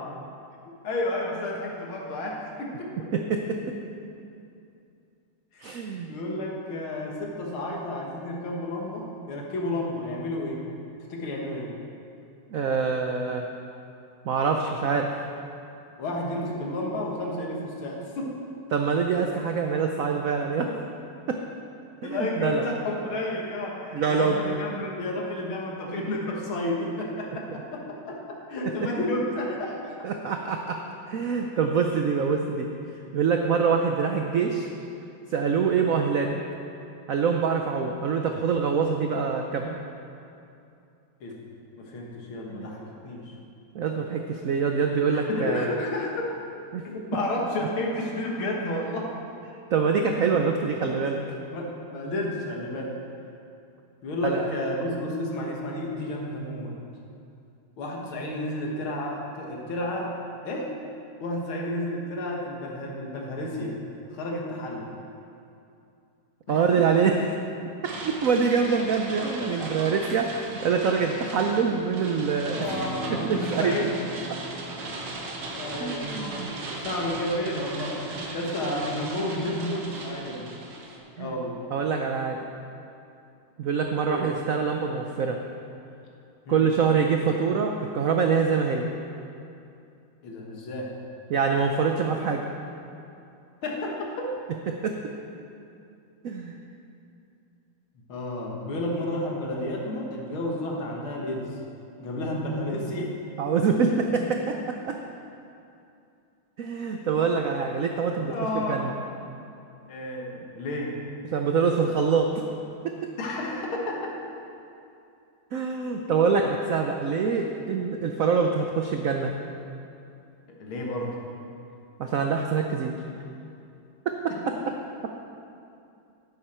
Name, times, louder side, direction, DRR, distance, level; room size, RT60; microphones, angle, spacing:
voice 1, 0.8-3.0 5.5-5.6 6.1-10.6 11.1-11.7 16.0-18.3 20.7-20.8 22.0-28.2 28.5-30.1 35.5-35.7 41.2-41.4 41.8-43.3 45.1-46.3 46.8-49.1 51.5-52.9 54.0-56.7 57.8-60.1 60.4-60.7 61.2-63.8 64.1-64.9 66.5-66.8 69.6-69.7 72.5-74.1 75.5-80.5 81.2-81.6 84.1-84.3 86.5-86.7 90.2-90.9 93.6-94.3 98.1-101.5 102.0-103.1 108.3-109.0 109.9-111.0 113.2-114.1 120.6-121.1 124.3-124.4, left 1 dB, 80° left, -1 dB, 2.4 m, -31 dB
voice 2, 3.1-3.6 5.6-6.1 12.5-13.5 14.2-15.1 18.7-20.7 21.3-21.4 22.0-22.6 23.9-24.4 30.0-30.8 31.1-32.7 33.1-34.7 35.3-36.4 37.1-39.8 42.5-42.7 43.7-45.7 46.7-46.9 49.7-51.2 54.2-54.5 66.5-67.2 68.0-72.7 73.2-73.8 75.8-76.7 77.8-77.9 81.2-81.3 81.7-82.4 83.6-85.4 86.5-88.9 91.3-92.5 94.7-95.0 96.2-96.6 103.4-105.0 106.6-108.9 111.3-112.3 112.8-112.9 115.5-119.3 122.0-122.9 124.5-124.6, right 5 dB, 85° right, 3 dB, 0.7 m, -25 dB
sound 1, 67.8-81.0, right 2 dB, 65° right, 1.9 m, -38 dB
Acoustic guitar, 72.6-77.3, right 1 dB, 45° right, 2.2 m, -41 dB
11.5 x 10.5 x 4.4 m, 2.6 s
omnidirectional pair, 2.3 m